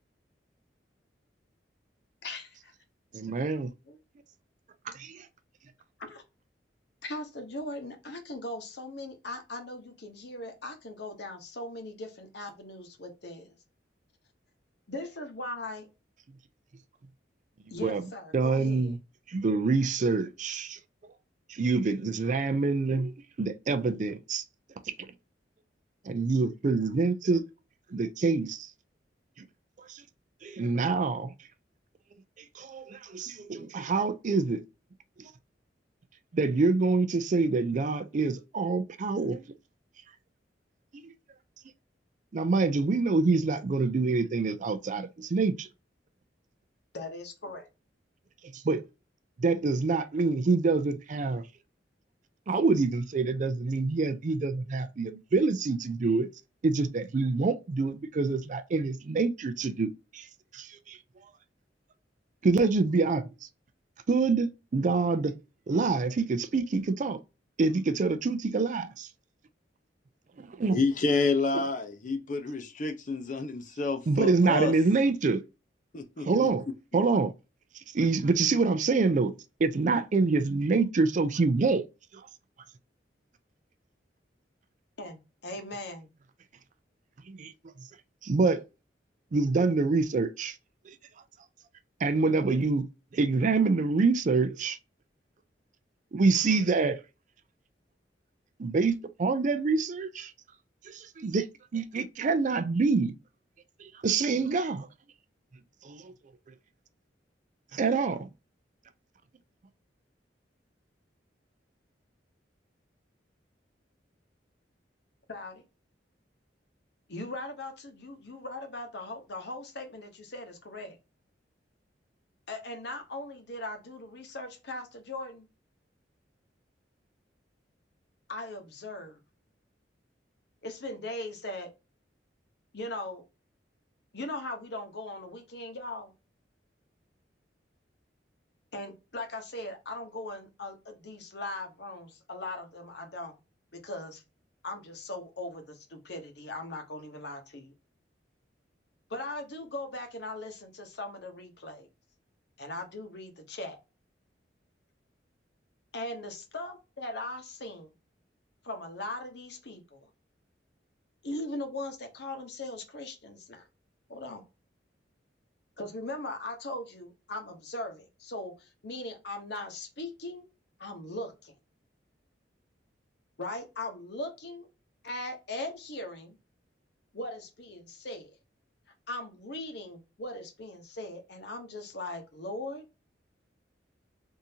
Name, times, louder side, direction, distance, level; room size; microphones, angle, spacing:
voice 1, 2.2-2.7 3.9-4.0 6.0-6.2 7.0-13.5 14.9-15.9 17.7-18.9 46.9-47.7 85.0-86.1 115.3-115.6 117.1-121.0 122.5-125.5 128.3-129.2 130.6-131.7 132.7-133.2 134.1-136.1 138.7-143.3 143.7-144.2 144.6-147.7 149.1-151.9 152.6-153.8 155.9-157.9 158.6-160.0 161.2-163.6 164.1-164.4 165.8-170.4 170.8-171.5 173.4-174.7 175.0-176.3 177.1-178.3 179.1-182.8, left 1 dB, 65° left, 1.0 m, -39 dB
voice 2, 3.1-3.7 4.9-5.3 17.8-18.1 18.3-19.0 19.3-21.1 21.5-23.1 23.4-24.4 24.8-25.1 26.0-27.5 27.9-28.7 29.4-29.5 29.8-30.0 30.4-31.3 32.4-34.6 35.2-35.3 36.3-39.5 40.9-41.1 42.3-45.7 48.4-48.8 49.4-51.5 52.5-56.3 56.6-60.3 60.5-61.0 62.4-63.5 64.1-65.4 65.7-67.2 67.6-69.1 70.4-70.8 74.1-75.4 76.2-76.6 76.9-77.3 77.7-79.3 79.6-81.8 82.1-82.3 87.3-87.9 88.2-88.6 89.3-90.6 90.8-91.0 92.0-94.8 96.1-97.0 98.6-100.3 100.8-101.5 101.7-103.1 103.8-104.9 105.8-106.1 107.7-108.3, right 4 dB, 45° right, 0.4 m, -26 dB
voice 3, 70.7-74.7 75.9-76.5, left 3 dB, 45° left, 0.7 m, -29 dB
3.7 x 2.6 x 2.8 m
head